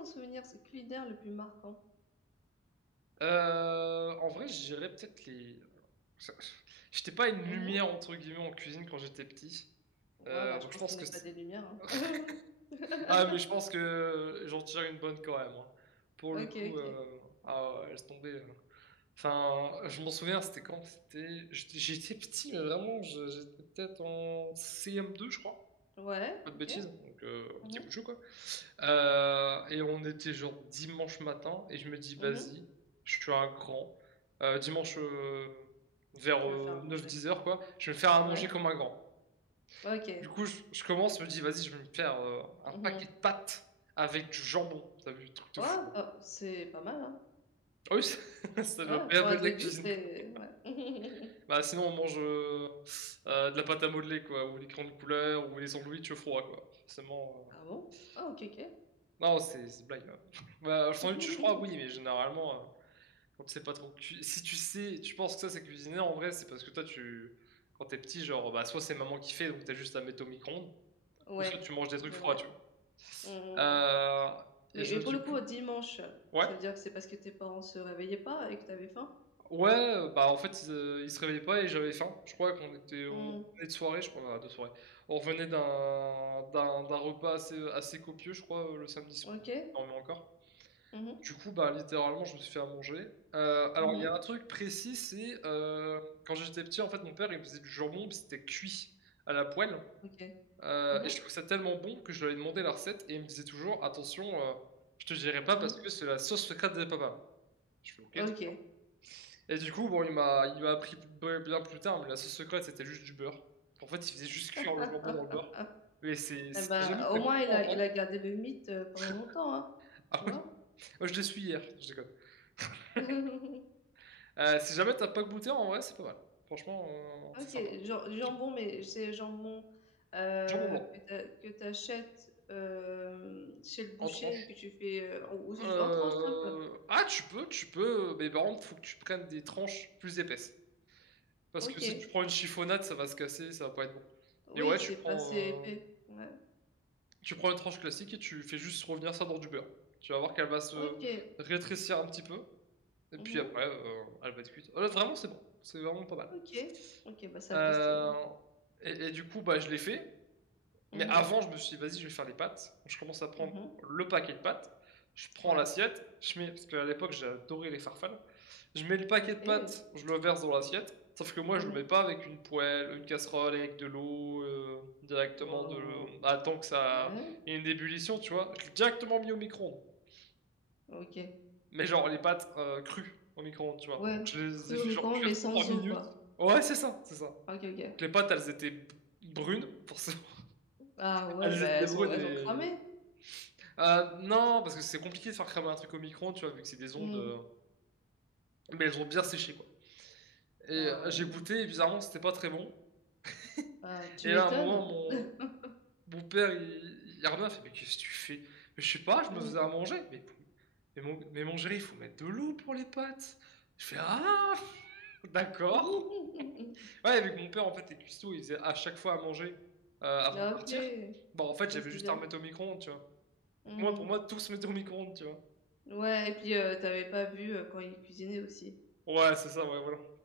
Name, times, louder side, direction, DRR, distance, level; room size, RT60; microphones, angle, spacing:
voice 1, 0.0-1.8 7.5-7.8 10.2-12.4 12.7-13.2 16.3-16.9 26.0-26.4 26.7-26.8 27.6-27.8 32.2-32.5 36.5-37.1 38.2-38.4 39.8-40.3 42.7-43.1 45.6-47.2 48.8-51.3 57.5-57.9 58.2-58.7 61.0-61.6 71.3-71.6 72.1-72.4 73.2-73.8 74.7-76.1 76.5-79.1 83.1-83.4 89.2-89.7 90.9-91.2 93.8-94.1 100.2-100.3 100.9-101.1 105.6-105.7 108.1-108.6 114.6-115.7 116.2-119.7 120.2-120.4 123.0-123.7 127.3-129.6 130.1-130.8 131.1-132.0 132.5-136.5 141.6-142.0 144.5-144.8 145.1-145.8 146.1-146.4 150.8-151.2 153.2-153.5 156.3-156.7 157.1-158.1 160.9-161.2 163.4-163.7 165.5-165.6 169.2-169.7 171.6-171.8 175.4-176.1 176.9-177.3 180.9-181.3 184.0-184.3 184.6-186.0 187.5-187.9 190.8-192.8 196.9-197.3 200.8-201.3 203.8-204.8 205.1-205.7 209.3-209.5 215.7-216.7 220.3-221.1 221.7-222.2 223.6-224.1 225.9-228.7, left 2 dB, 35° left, 9 dB, 0.5 m, -39 dB
voice 2, 3.2-5.6 6.2-9.6 10.3-11.2 11.8-12.1 13.1-15.7 16.2-18.5 19.2-23.5 23.8-25.5 26.7-32.6 33.1-33.9 34.4-35.7 36.1-38.9 39.7-39.9 40.2-43.6 44.0-45.7 47.9-49.9 51.5-56.6 56.9-57.5 57.9-58.2 59.2-62.7 63.5-67.3 67.9-70.7 71.4-72.5 73.0-74.4 74.7-75.2 76.3-76.5 79.5-82.1 82.4-83.3 83.6-89.2 89.7-90.2 91.2-98.9 99.3-99.8 100.6-104.6 105.1-107.1 107.8-108.2 109.0-113.4 113.9-115.4 116.0-117.0 117.5-117.8 119.0-119.2 120.1-120.4 120.8-123.0 124.0-126.1 126.5-127.5 130.5-130.8 134.0-134.5 135.6-140.5 141.5-143.9 144.5-145.7 147.2-149.6 150.0-150.9 151.4-152.4 153.1-155.4 155.6-156.3 157.5-158.3 158.8-160.0 160.9-163.5 163.8-164.6 165.2-165.9 166.2-170.8 171.2-177.1 177.5-179.8 180.1-180.3 181.7-183.1 183.4-184.0 184.2-185.3 185.5-186.0 186.4-187.3 188.0-188.8 189.2-190.4 191.4-192.7 193.2-197.4 198.7-199.5 199.9-200.2 200.6-202.7 203.2-203.6 203.9-205.3 206.1-210.2 211.0-216.0 216.8-219.5 220.0-220.8 221.3-223.0 223.8-225.4 229.1-230.0, right 5 dB, 55° right, 13 dB, 0.4 m, -35 dB
6.9 x 4.8 x 3.6 m, 0.94 s
head